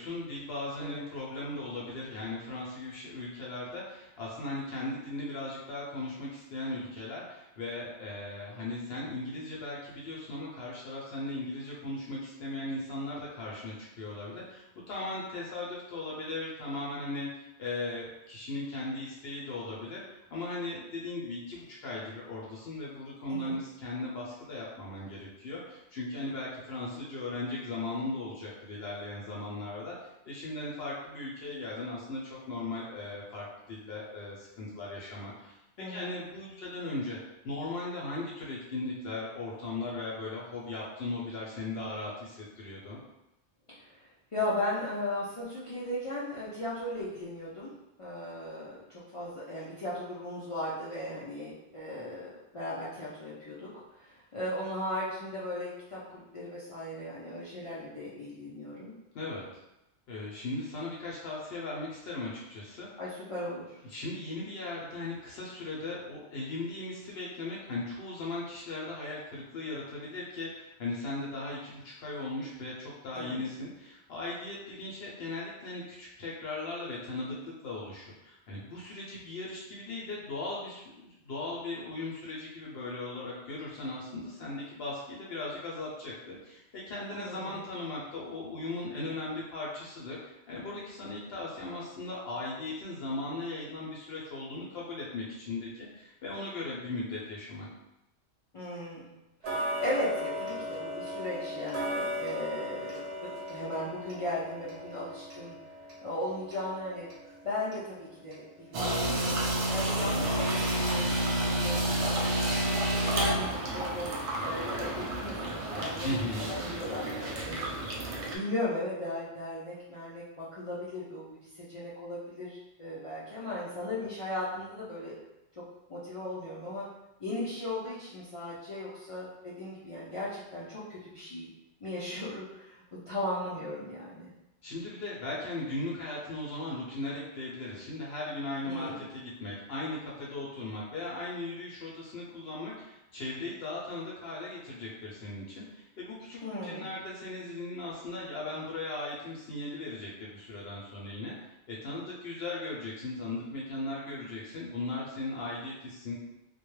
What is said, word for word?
Dil bazen problem de olabilir. Yani Fransa gibi ülkelerde aslında hani kendi dilini birazcık daha konuşmak isteyen ülkeler ve e, hani sen İngilizce belki biliyorsun ama karşı taraf seninle İngilizce konuşmak istemeyen insanlar da karşına çıkıyor olabilir. Bu tamamen tesadüf de olabilir, tamamen hani e, kişinin kendi isteği de olabilir. Ama hani dediğin gibi iki buçuk aydır oradasın ve bu konularını kendine baskı da yapmaman gerekiyor. Çünkü hani belki Fransızca öğrenecek zamanın da olacaktır ilerleyen zamanlarda. E şimdi hani farklı bir ülkeye geldin, aslında çok normal e, farklı dilde e, sıkıntılar yaşamak. Peki hani bu ülkeden önce normalde hangi tür etkinlikler, ortamlar veya böyle hobi yaptığın hobiler seni daha rahat hissettiriyordu? Ya ben aslında Türkiye'deyken tiyatroyla ilgileniyordum. Çok fazla yani bir tiyatro grubumuz vardı ve hani beraber tiyatro yapıyorduk. Onun haricinde böyle kitap kulüpleri vesaire yani öyle şeylerle de ilgileniyorum. Evet. Ee, şimdi sana birkaç tavsiye vermek isterim açıkçası. Ay süper olur. Şimdi yeni bir yerde hani kısa sürede o evimdeyim hissi beklemek hani çoğu zaman kişilerde hayal kırıklığı yaratabilir ki hani sen de daha iki buçuk ay olmuş ve çok daha yenisin. Aidiyet dediğin şey genellikle hani küçük tekrarlarla ve tanıdıklıkla oluşur. Hani bu süreci bir yarış gibi değil de doğal bir doğal bir uyum süreci gibi böyle olarak görürsen aslında sendeki baskıyı da birazcık azaltacaktır. Ve kendine zaman tanımak da o uyumun en önemli parçasıdır. Yani buradaki sana ilk tavsiyem aslında aidiyetin zamanla yayılan bir süreç olduğunu kabul etmek içindeki ve ona göre bir müddet yaşamak. Hmm. Evet, bir süreç yani. Ee, hemen bugün geldim ve bugün alıştım. Olmayacağını hani ben de tabii ki de bilmiyorum. Bilmiyorum, evet, dernek, mernek bakılabilir, bir seçenek olabilir e, belki ama yani sanırım iş hayatında da böyle çok motive olmuyorum ama yeni bir şey olduğu için mi sadece yoksa dediğim gibi yani gerçekten çok kötü bir şey mi yaşıyorum, bunu tam anlamıyorum yani. Şimdi bir de belki hani günlük hayatına o zaman rutinler ekleyebiliriz. Şimdi her gün aynı markete gitmek, aynı kafede oturmak veya aynı yürüyüş rotasını kullanmak çevreyi daha tanıdık hale getirecektir senin için. Ve bu küçük rutinlerde senin zihninin aslında ya ben buraya aitim sinyali verecektir bir süreden sonra yine. E, tanıdık yüzler göreceksin, tanıdık mekanlar göreceksin. Bunlar senin aidiyet hissin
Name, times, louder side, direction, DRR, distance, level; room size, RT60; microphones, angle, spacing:
voice 1, 0.0-29.9 30.3-35.6 35.9-37.2 37.4-43.0 59.1-59.5 60.1-62.9 63.9-97.7 116.0-116.5 134.6-151.3 151.7-156.1, left 2 dB, 70° left, -5 dB, 0.8 m, -38 dB
voice 2, 35.8-36.1 43.8-47.7 48.0-58.9 63.0-63.8 73.1-73.5 87.1-87.6 98.5-99.1 99.4-105.6 106.0-107.1 107.4-109.4 109.7-114.1 114.4-117.7 118.3-125.1 125.9-126.8 127.2-131.5 131.8-134.3 138.6-139.0 146.4-146.9, left 1 dB, 50° left, -9 dB, 0.4 m, -37 dB
Tick-tock, 99.4-110.3 110.7-110.8 111.3-111.4 111.9-112.0 112.5-112.6 113.1-113.2 113.8-113.9 114.3-114.4, left 1 dB, 45° right, 0.6 m, -38 dB
sound 1, 108.7-118.4, right 1 dB, 90° right, 0.9 m, -30 dB
2.2 x 2.0 x 3.0 m, 0.92 s
omnidirectional pair, 1.1 m